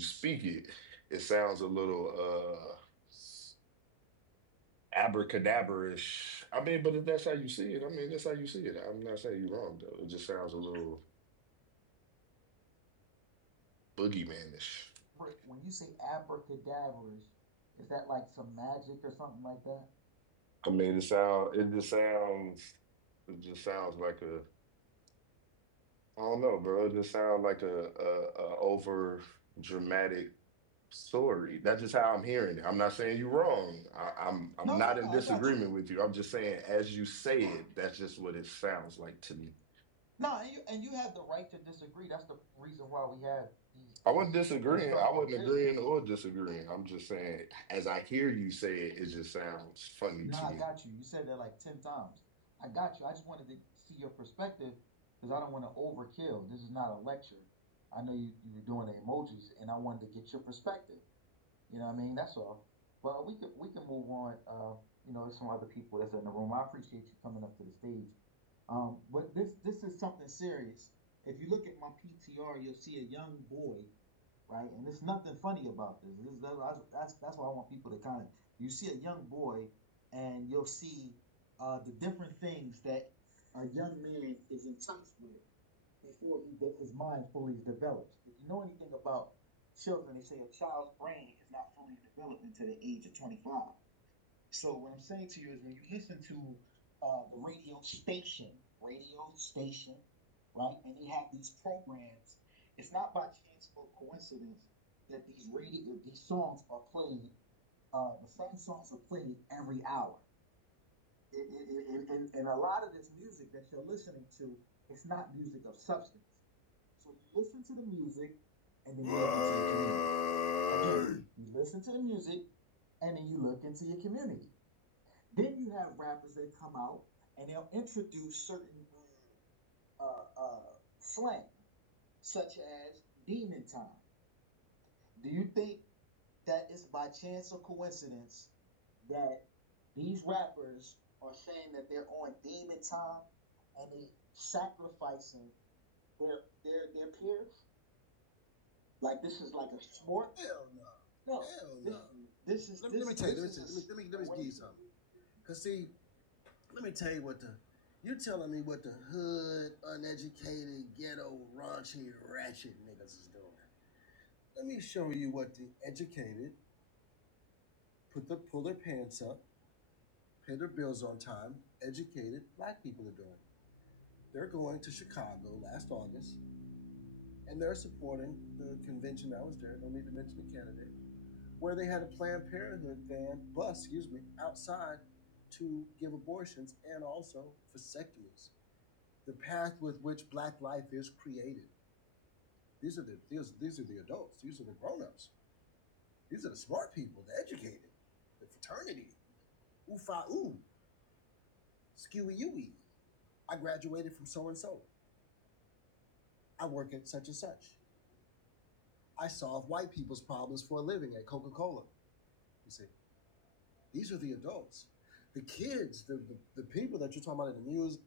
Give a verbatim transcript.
speak it, it sounds a little uh abracadabra-ish. I mean, but if that's how you see it, I mean, that's how you see it. I'm not saying you're wrong though. It just sounds a little boogeyman-ish. Wait, when you say abracadabras, is that like some magic or something like that? I mean, it sound it just sounds it just sounds like a I don't know, bro. It just sounds like a, a, a over dramatic story. That's just how I'm hearing it. I'm not saying you're wrong. I, I'm I'm No, no, not in no, I got you. disagreement with you. I'm just saying, as you say it, that's just what it sounds like to me. No, and you and you have the right to disagree. That's the reason why we have these I wasn't these disagreeing. I constructive wasn't agreeing criticisms. or disagreeing. I'm just saying, as I hear you say it, it just sounds funny No, to I me. got you. You said that like ten times. I got you. I just wanted to see your perspective because I don't want to overkill. This is not a lecture. I know you, you were doing the emojis, and I wanted to get your perspective. You know what I mean? That's all. But we can we can move on. Uh, you know, there's some other people that's in the room. I appreciate you coming up to the stage. Um, but this this is something serious. If you look at my P T R, you'll see a young boy, right? And there's nothing funny about this. This is, that's that's that's why I want people to kind of. You see a young boy, and you'll see uh, the different things that a young man is enticed with before he de- his mind fully develops. If you know anything about children, they say a child's brain is not fully developed until the age of twenty-five. So what I'm saying to you is when you listen to uh, the radio station, radio station, right, and they have these programs, it's not by chance or coincidence that these radio these songs are played. Uh, the same songs are played every hour. It, it, it, and, and a lot of this music that you're listening to, it's not music of substance. So you listen to the music and then you look into your community. Again, you listen to the music and then you look into your community. Then you have rappers that come out and they'll introduce certain uh, uh, slang, such as demon time. Do you think that it's by chance or coincidence that these rappers are saying that they're on demon time and they sacrificing their their their peers? Like this is like a sport? Hell no. No. Hell This, no. this is Let me, let me this tell you. Let me, this is let me, let me, let me give you something. Because, see, let me tell you what the, you're telling me what the hood, uneducated, ghetto, raunchy, ratchet niggas is doing. Let me show you what the educated put the pull their pants up, pay their bills on time, educated black people are doing. They're going to Chicago last August, and they're supporting the convention that was there. Don't need to mention the candidate, where they had a Planned Parenthood van bus, excuse me, outside to give abortions and also vasectomies. The path with which black life is created. These are the these, these are the adults. These are the grown-ups. These are the smart people, the educated, the fraternity. Ooh fa ooh, skewy ooey. I graduated from so and so. I work at such and such. I solve white people's problems for a living at Coca-Cola. You see, these are the adults. The kids, the, the, the people that you're talking about in the music,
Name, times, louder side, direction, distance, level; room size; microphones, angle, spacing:
voice 1, 0.0-2.8 3.1-3.5 4.9-11.0 14.0-14.9 20.6-22.7 23.3-24.4 26.2-30.3 30.9-39.5 44.0-50.6, right 6 dB, 75° right, 1.6 m, -34 dB
voice 2, 15.1-17.2 17.8-19.8 22.2-22.3 34.6-35.4 40.2-42.2 42.5-43.5 43.7-43.9 44.7-45.0 45.3-45.6 50.2-52.1 52.6-53.6 53.9-54.7 55.2-57.4 57.9-61.0 61.7-62.6 63.0-64.8 65.0-68.1 68.7-70.9 71.2-73.9 74.5-78.3 78.6-79.7 80.1-81.1 81.6-83.0 83.5-85.4 86.0-88.0 88.4-89.2 89.8-93.7 94.5-96.5 97.0-100.0 100.5-102.2 102.8-104.6 105.1-107.3 107.9-110.2 111.3-114.6 114.9-116.0 117.0-118.3 118.8-120.0 120.7-121.1 121.4-122.4 123.0-124.5 125.3-127.0 127.4-129.3 130.0-130.8 131.0-131.4 132.2-133.0 133.3-133.9 135.2-135.8 136.5-138.5 139.0-139.4 139.9-140.9 141.2-143.2 143.7-144.1 144.3-145.5 146.2-147.6 149.0-150.3 151.3-151.5 151.8-153.8 154.1-154.5, right 2 dB, 15° right, 1.6 m, -41 dB
sound 1, 34.0-34.5 35.4-35.7 37.4-37.7, left 2 dB, 20° left, 0.7 m, -49 dB
sound 2, 119.0-121.2, left 7 dB, 70° left, 0.3 m, -33 dB
voice 3, 150.4-151.0 151.4-152.0 152.8-154.7 155.4-155.9 156.5-157.6 158.0-163.7 163.9-164.3 164.5-166.5 168.1-169.4 170.4-173.4 174.3-176.4 177.5-180.9 181.6-185.0 185.5-188.5 189.3-191.7 192.8-195.3 196.3-197.9 198.6-199.1 199.9-200.6 202.0-202.7 203.5-204.8 206.6-207.7 209.2-211.8 212.7-212.9 213.9-218.0, left 6 dB, 50° left, 1.2 m, -42 dB
sound 3, 173.3-186.4, left 2 dB, 35° left, 1.0 m, -50 dB
8.9 x 7.2 x 3.5 m
omnidirectional pair, 1.6 m